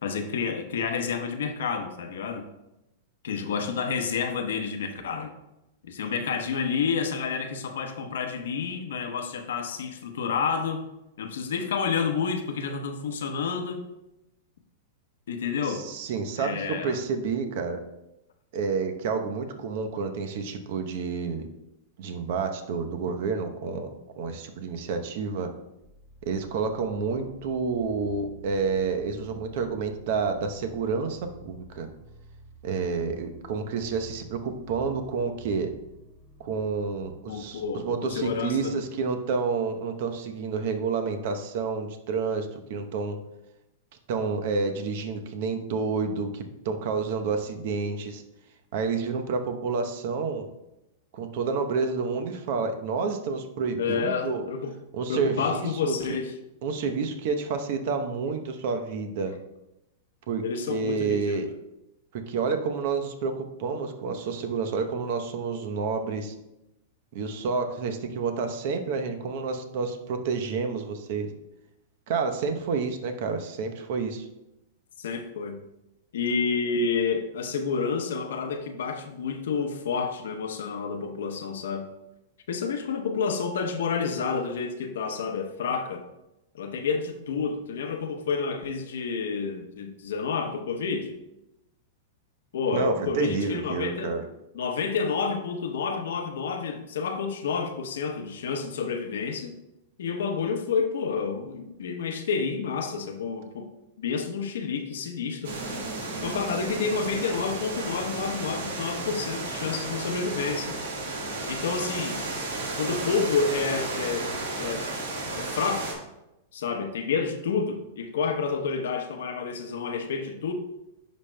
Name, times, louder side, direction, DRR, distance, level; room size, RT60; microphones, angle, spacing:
voice 1, 0.0-2.5 3.2-5.3 5.8-10.8 11.2-13.9 15.3-15.9 16.4-17.0 37.3-38.8 53.8-54.8 55.1-56.3 60.4-61.5 75.0-75.6 76.1-81.9 82.5-86.1 86.5-91.1 92.5-94.2 94.5-99.6 100.0-103.7 104.0-105.6 106.2-110.8 111.5-112.2 112.8-114.9 115.3-115.9 116.5-120.5, left 5 dB, 85° left, 6 dB, 0.8 m, -29 dB
voice 2, 15.6-17.8 18.5-21.5 22.0-25.5 26.3-31.9 32.6-35.7 36.4-43.2 44.1-48.2 48.7-50.5 51.1-54.4 54.9-56.2 56.6-59.3 60.3-61.5 62.1-66.3 67.1-71.3 72.1-74.2 92.7-94.2, right 5 dB, 60° right, 7 dB, 0.8 m, -29 dB
sound 1, 25.8-38.9, left 1 dB, 15° right, 2.1 m, -50 dB
sound 2, 105.4-115.9, right 2 dB, 85° right, 1.6 m, -33 dB
10.5 x 5.1 x 2.2 m, 0.90 s
hypercardioid pair, 140°, 0 cm